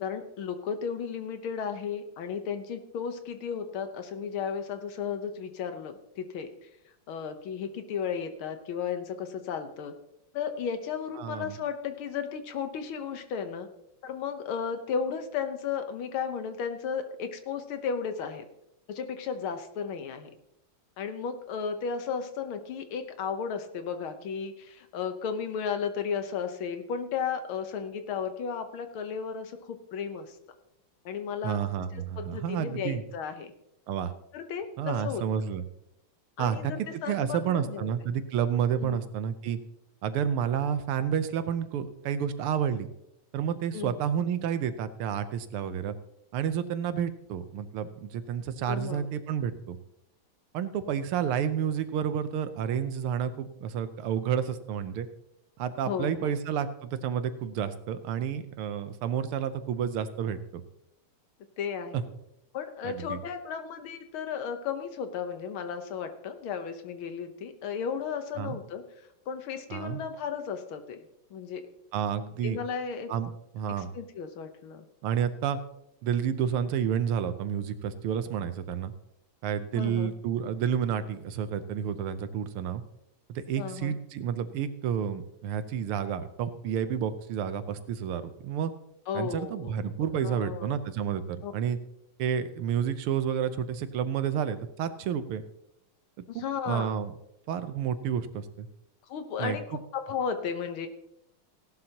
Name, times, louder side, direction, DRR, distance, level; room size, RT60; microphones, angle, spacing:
voice 1, 0.0-6.7 7.1-10.0 10.3-13.7 14.0-18.5 18.9-20.3 21.0-30.4 31.1-31.6 31.9-33.5 34.3-35.2 36.4-37.9 38.8-39.0 43.7-44.0 48.7-49.1 55.8-56.4 61.6-62.1 62.5-71.0 71.3-71.6 72.4-73.1 73.8-74.9 79.7-80.1 83.6-84.0 89.1-89.7 90.2-90.8 91.4-91.5 96.3-97.0 99.1-100.9, left 6 dB, 75° left, 8 dB, 1.8 m, -34 dB
voice 2, 11.2-11.5 31.4-33.0 33.9-34.1 34.8-35.6 36.4-39.6 40.0-42.9 43.3-46.0 46.3-49.8 50.5-55.1 55.6-60.6 61.9-62.0 62.8-63.2 68.4-68.6 69.7-70.0 71.9-72.6 73.1-73.9 75.0-75.6 76.0-78.9 79.4-82.8 83.3-88.7 89.1-91.8 92.2-95.4 96.4-97.1 97.5-98.7 99.4-99.6, right 8 dB, 90° right, 12 dB, 1.7 m, -30 dB
17.0 x 11.5 x 2.9 m, 0.81 s
omnidirectional pair, 2.3 m